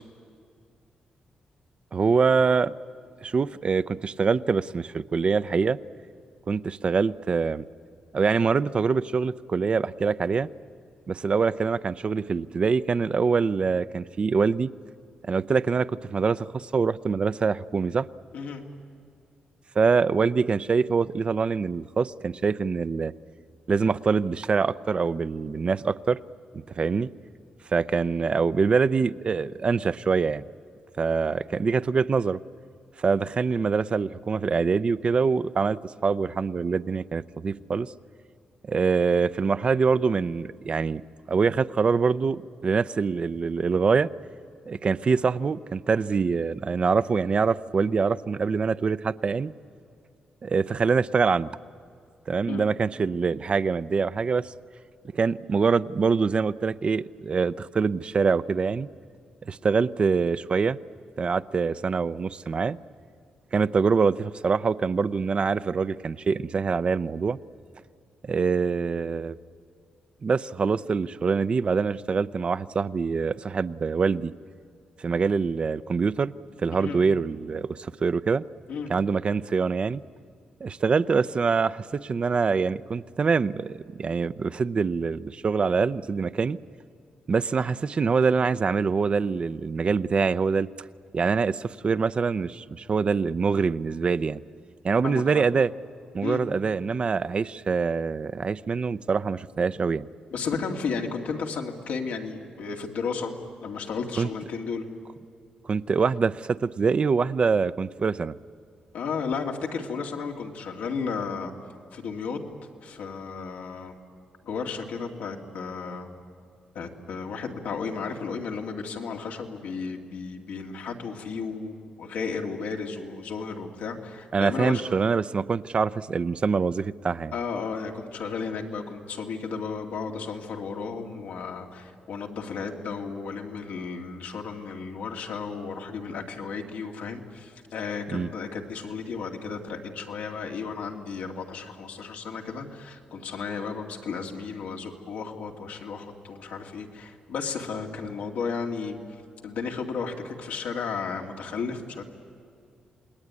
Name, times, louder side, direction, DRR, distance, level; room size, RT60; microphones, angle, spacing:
voice 1, 1.9-2.7 3.2-5.8 6.5-7.6 8.1-10.5 11.1-14.7 15.2-18.1 19.8-23.1 23.7-26.2 26.5-27.1 27.7-30.4 31.0-32.4 33.0-37.9 38.7-41.0 41.3-44.1 44.7-49.5 50.4-51.5 52.3-54.5 55.1-58.9 59.5-60.8 61.2-62.8 63.5-67.4 68.2-69.4 70.2-74.3 75.0-76.3 76.6-78.4 78.9-80.0 80.6-86.6 87.3-90.7 91.1-94.4 94.8-95.7 96.1-100.1 104.2-104.3 105.7-108.4 124.3-127.3 138.1-138.3, right 5 dB, 40° right, 15 dB, 0.6 m, -24 dB
voice 2, 95.0-95.4 96.2-96.4 100.3-103.3 103.6-104.8 108.9-111.5 111.9-112.4 112.8-114.0 114.4-116.1 116.7-124.9 127.3-149.0 149.4-152.0, left 5 dB, 90° left, 2 dB, 2.4 m, -33 dB
28.0 x 20.0 x 9.7 m, 2.3 s
cardioid pair, 95°, 3 cm